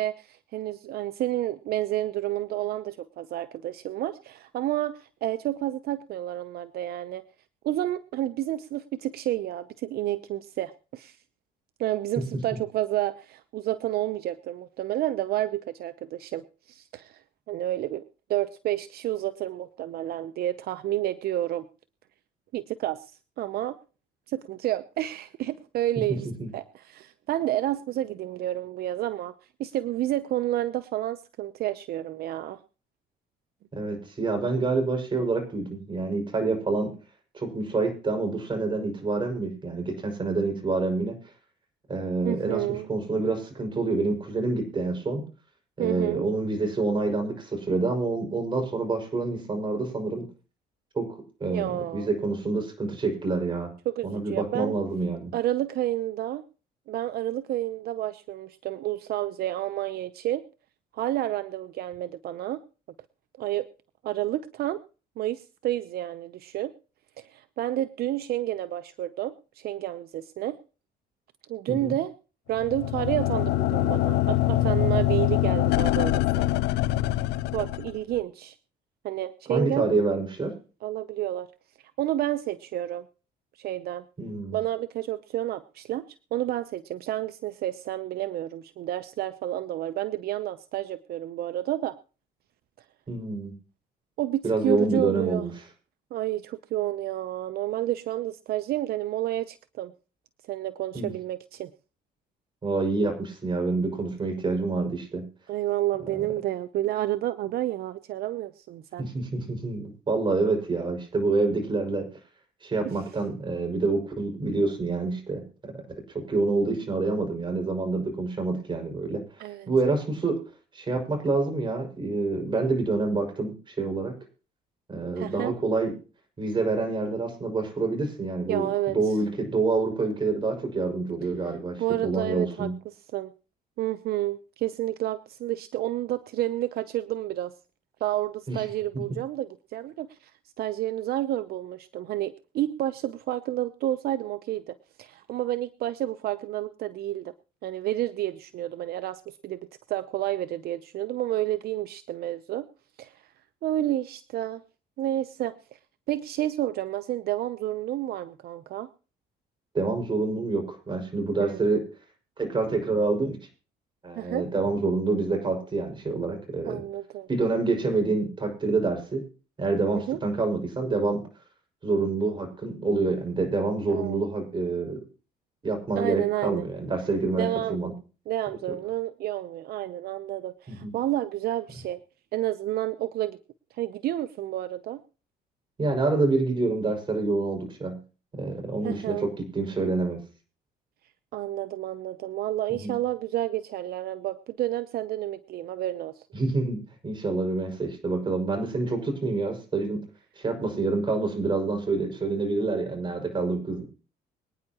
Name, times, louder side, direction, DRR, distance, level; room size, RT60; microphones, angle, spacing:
voice 1, 0.0-7.2 7.6-11.2 11.8-17.2 17.5-18.0 18.3-21.7 22.5-23.1 23.4-23.8 24.3-26.3 26.5-29.3 29.6-32.6 42.2-42.9 45.8-46.3 51.5-52.1 53.9-54.7 55.3-56.4 56.9-60.4 60.9-62.6 63.4-63.7 64.0-64.8 65.2-66.7 67.2-70.6 71.5-72.1 72.5-76.4 77.5-78.6 79.0-79.9 80.8-81.5 82.0-83.1 83.6-84.0 84.5-92.0 94.2-95.5 96.1-99.9 100.5-101.7 105.5-109.1 112.8-112.9 119.4-119.7 125.2-125.6 128.5-129.2 131.8-132.7 133.1-133.3 133.8-137.5 138.0-140.3 140.6-147.3 147.6-152.7 153.0-153.1 153.6-154.6 155.0-155.5 156.1-158.9 161.4-161.6 164.2-164.5 166.7-167.3 169.9-170.2 173.9-174.2 176.0-176.7 177.4-177.8 178.3-182.0 182.3-183.4 183.7-185.0 188.8-189.3 191.3-196.3, right 14 dB, 65° right, 12 dB, 0.8 m, -30 dB
voice 2, 33.7-36.9 37.3-41.1 41.9-45.2 45.8-50.2 50.9-51.1 51.4-53.7 54.0-55.3 71.7-71.9 79.5-80.5 84.2-84.6 93.1-93.5 94.4-95.5 100.9-101.1 102.6-105.2 109.0-112.1 112.6-115.7 116.1-119.2 119.7-120.4 120.7-124.1 124.9-125.9 126.4-132.7 138.5-138.6 159.7-161.9 162.4-163.4 164.0-166.8 167.3-169.2 169.6-171.2 171.8-175.0 175.6-177.9 180.7-180.9 185.8-188.0 188.3-190.2 192.7-192.9 196.3-200.0 200.4-203.8, right 3 dB, 30° right, 4 dB, 5.9 m, -27 dB
sound 1, 72.6-78.2, left 16 dB, 80° left, 0.6 m, -24 dB
25.0 x 9.8 x 3.0 m, 0.35 s
cardioid pair, 110°, 17 cm